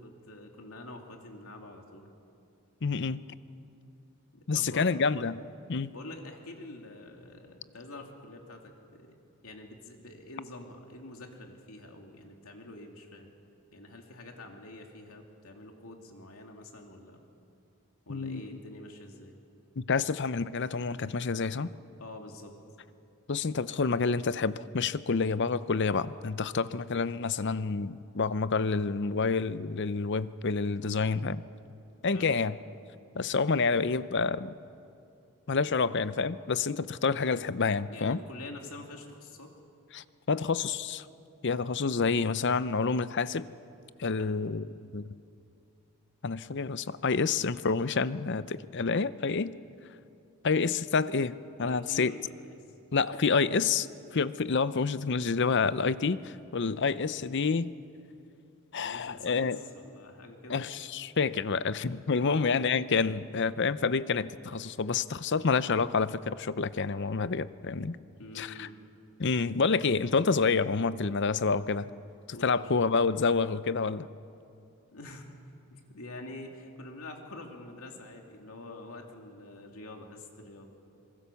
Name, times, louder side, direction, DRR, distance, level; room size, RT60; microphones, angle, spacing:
voice 1, 0.0-2.1 4.3-4.9 5.9-9.1 9.4-13.3 13.7-17.2 18.1-19.3 22.0-22.5 32.1-32.3 37.9-39.5 44.2-44.3 51.6-52.6 58.8-60.6 62.1-62.5 68.2-68.7 72.3-72.7 74.9-75.4 75.7-80.7, left 2 dB, 75° left, 2 dB, 2.8 m, -46 dB
voice 2, 2.8-3.2 4.5-5.4 5.7-5.9 18.1-18.4 19.8-21.7 23.3-31.4 32.0-32.5 33.2-34.5 35.5-38.2 39.9-41.1 41.4-43.5 44.0-44.7 44.9-45.1 46.2-49.6 50.4-52.1 52.9-57.7 58.7-59.6 60.5-68.0 68.4-68.7 69.2-71.9 72.4-74.1, left 4 dB, 50° left, 15 dB, 0.6 m, -28 dB
26.0 x 22.5 x 7.0 m, 2.6 s
head